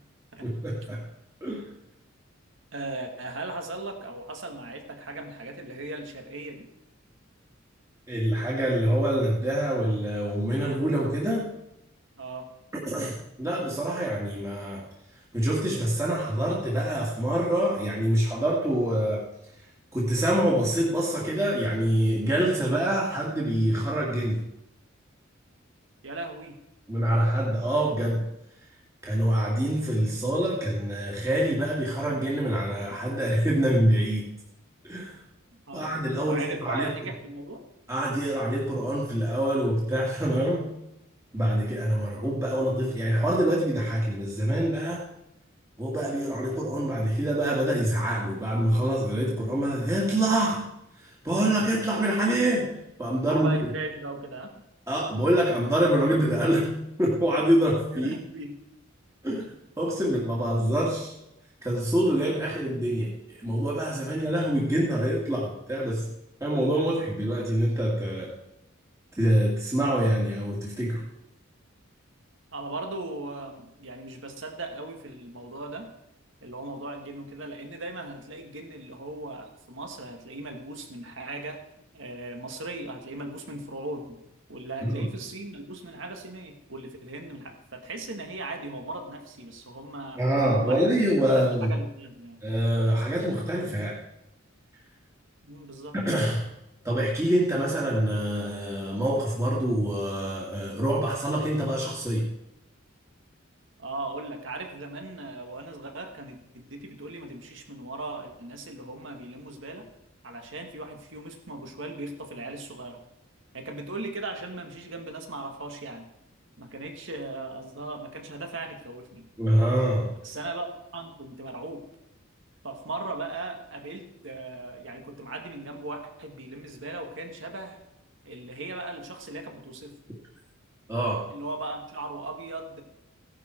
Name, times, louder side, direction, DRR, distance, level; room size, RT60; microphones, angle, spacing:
voice 1, 0.4-1.1 1.4-1.7 8.1-11.5 12.9-14.9 15.3-19.2 19.9-24.4 26.9-28.3 29.0-34.4 34.8-35.2 35.7-37.1 37.9-40.7 41.3-45.1 45.8-50.7 51.0-53.7 54.9-58.2 59.2-61.1 61.6-66.1 66.4-68.3 69.2-71.1 84.8-85.0 90.2-91.8 92.4-94.0 95.9-96.5 96.8-102.3 119.4-120.2 130.9-131.3, right 1 dB, 15° right, -4 dB, 2.2 m, -26 dB
voice 2, 2.7-6.7 12.2-12.5 26.0-26.6 35.5-35.9 36.2-37.6 53.2-54.7 57.9-58.5 59.3-59.4 72.5-75.9 76.4-81.6 81.9-84.2 84.5-90.2 90.6-90.9 91.3-91.4 91.7-92.4 95.4-96.0 103.8-109.9 110.2-113.0 113.5-116.1 116.6-119.3 120.2-121.9 122.6-127.8 128.2-129.9 131.3-132.8, right 2 dB, 65° right, 4 dB, 2.1 m, -38 dB
16.5 x 11.0 x 4.6 m, 0.86 s
head